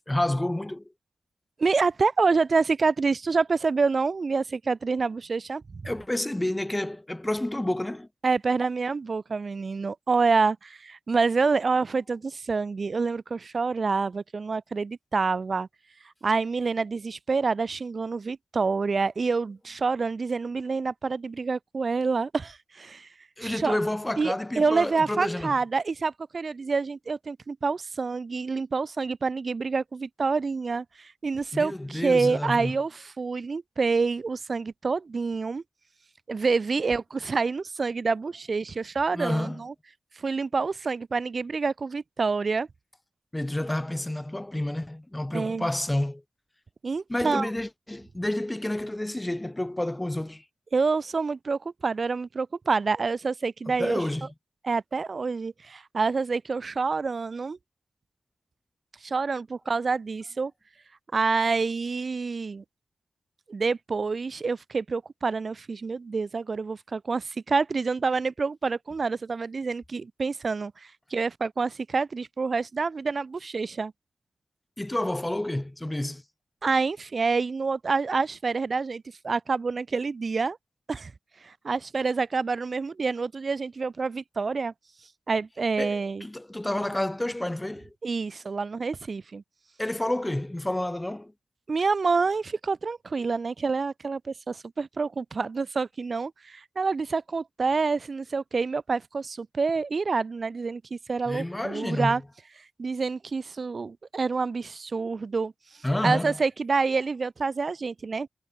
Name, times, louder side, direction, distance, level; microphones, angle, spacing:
voice 1, 0.1-0.9 5.9-8.1 23.4-25.6 31.5-32.8 39.1-39.6 43.3-46.2 47.1-50.4 53.8-54.3 74.8-76.2 85.8-87.9 89.8-91.3 101.3-102.2 105.8-106.4, left 1 dB, 15° left, 1.6 m, -29 dB
voice 2, 1.6-5.8 8.2-15.7 16.2-23.1 23.4-23.8 24.2-35.6 36.3-39.7 40.2-42.7 45.3-45.7 46.8-47.5 50.7-54.0 54.6-57.6 59.0-60.5 61.1-62.6 63.5-73.9 76.6-80.6 80.9-81.1 81.4-84.7 85.3-86.3 88.0-89.4 91.7-102.2 102.8-105.5 106.0-108.3, right 4 dB, 60° right, 1.9 m, -27 dB
cardioid pair, 50°, 0 cm